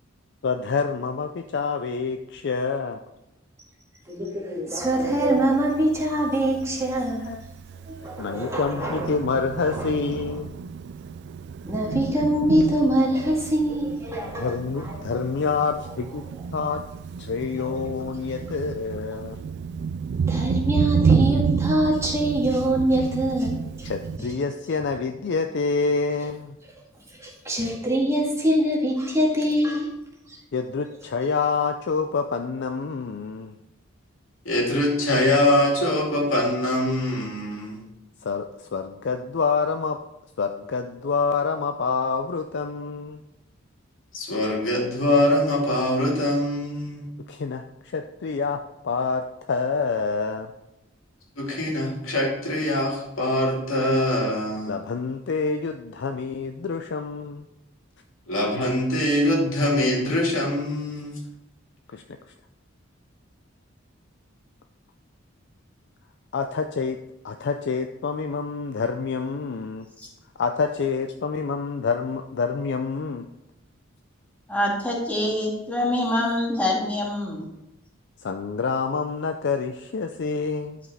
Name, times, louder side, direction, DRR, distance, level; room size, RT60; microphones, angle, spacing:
voice 1, 0.4-3.0 7.3-7.4 8.0-10.6 14.4-16.2 16.5-16.8 17.2-19.4 23.8-26.5 30.5-33.5 38.2-40.0 40.4-43.2 47.3-47.6 47.9-49.2 49.5-50.5 54.7-57.5 61.9-62.0 66.3-67.0 67.2-69.9 70.4-73.3 78.2-80.8, left 5 dB, 60° left, 6 dB, 0.4 m, -27 dB
voice 2, 4.1-7.3 7.9-9.2 9.6-9.9 10.2-10.4 11.6-15.5 16.4-16.5 17.6-18.1 20.3-23.5 23.8-23.9 27.1-29.9 30.3-30.4, right 1 dB, 15° right, -3 dB, 1.9 m, -24 dB
Thunder, 4.8-24.2, right 6 dB, 60° right, 0.3 m, -30 dB
voice 3, 34.4-37.8 44.1-47.1 51.4-54.7 58.3-61.2, left 1 dB, 85° left, -2 dB, 2.8 m, -23 dB
voice 4, 74.5-77.5, left 1 dB, 10° left, -3 dB, 2.0 m, -25 dB
11.0 x 5.2 x 4.2 m, 0.91 s
head